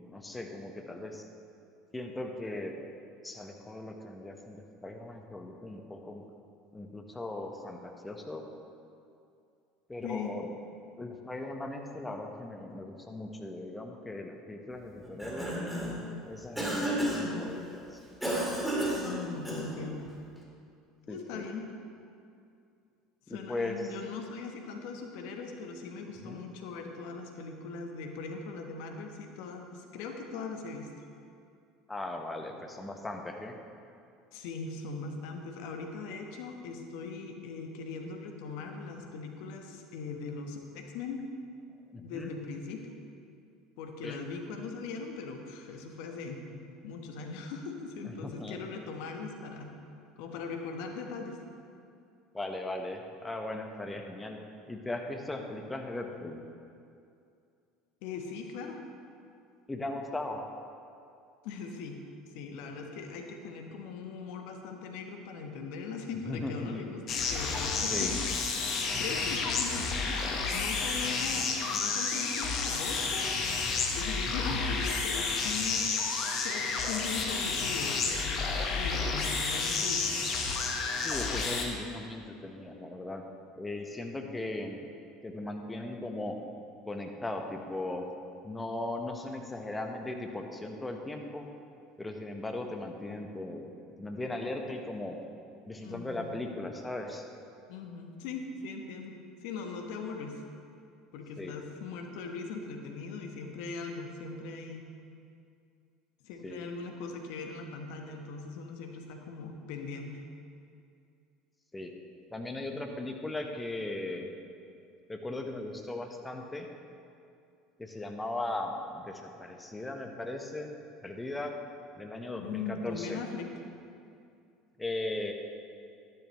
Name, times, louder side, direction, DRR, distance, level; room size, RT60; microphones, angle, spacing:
voice 1, 0.1-1.2 1.9-2.8 3.2-6.2 6.7-8.6 9.9-10.5 11.0-15.5 16.3-18.0 21.1-21.4 23.3-23.9 26.2-26.4 31.9-33.6 41.9-42.3 44.0-44.2 48.0-48.6 52.3-56.4 59.7-60.4 66.3-66.8 67.9-68.2 81.0-83.2 83.5-84.8 85.2-86.4 86.8-88.1 88.4-91.5 92.0-95.2 95.7-97.3 101.4-101.5 106.4-106.6 111.7-111.9 112.3-114.3 115.1-116.7 117.8-120.7 121.0-121.5 122.0-123.2 124.8-125.3, left 2 dB, 15° left, 3 dB, 1.2 m, -38 dB
Cough, 15.0-16.0 16.6-17.4 18.2-19.9, right 1 dB, 5° right, 2.3 m, -32 dB
voice 2, 19.0-20.1 21.1-21.6 23.3-30.9 34.3-41.2 42.0-42.9 43.8-49.7 50.2-51.4 58.0-58.8 61.4-62.0 62.3-68.6 69.0-73.3 73.9-75.9 76.4-80.1 95.8-96.4 97.7-99.1 99.4-100.3 101.1-104.9 106.2-110.2 122.4-123.6, left 4 dB, 65° left, 3 dB, 1.2 m, -40 dB
sound 1, 67.1-81.7, left 4 dB, 45° left, 1.3 m, -31 dB
12.0 x 10.5 x 3.2 m, 2.5 s
hypercardioid pair, 70°, 0 cm